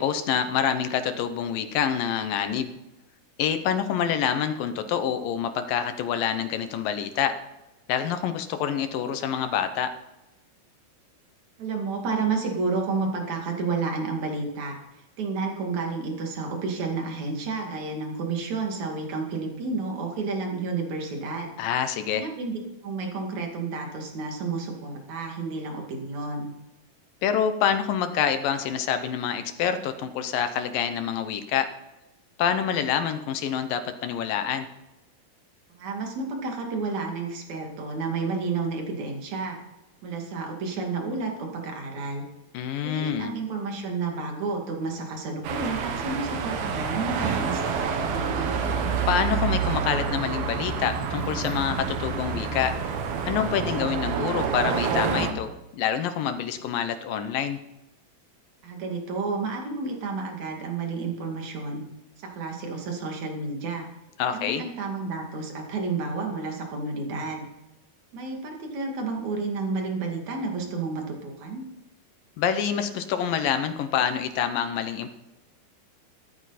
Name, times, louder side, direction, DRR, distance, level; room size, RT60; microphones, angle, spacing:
voice 1, 0.0-2.8 3.4-7.4 7.9-9.9 21.6-22.2 27.2-31.7 32.4-34.7 42.5-43.3 49.1-52.7 53.3-57.6 64.2-64.6 72.4-75.1, left 8 dB, 75° left, 9 dB, 2.5 m, -27 dB
voice 2, 11.6-14.8 15.2-21.6 22.1-26.5 35.8-39.6 40.0-42.2 42.8-48.3 58.6-61.8 62.3-63.9 64.3-67.5 68.1-71.6, right 4 dB, 50° right, 1 dB, 3.5 m, -31 dB
cars on Maslennikova, 45.4-55.3, right 6 dB, 75° right, 3.2 m, -28 dB
14.0 x 14.0 x 4.2 m, 0.97 s
omnidirectional pair, 4.4 m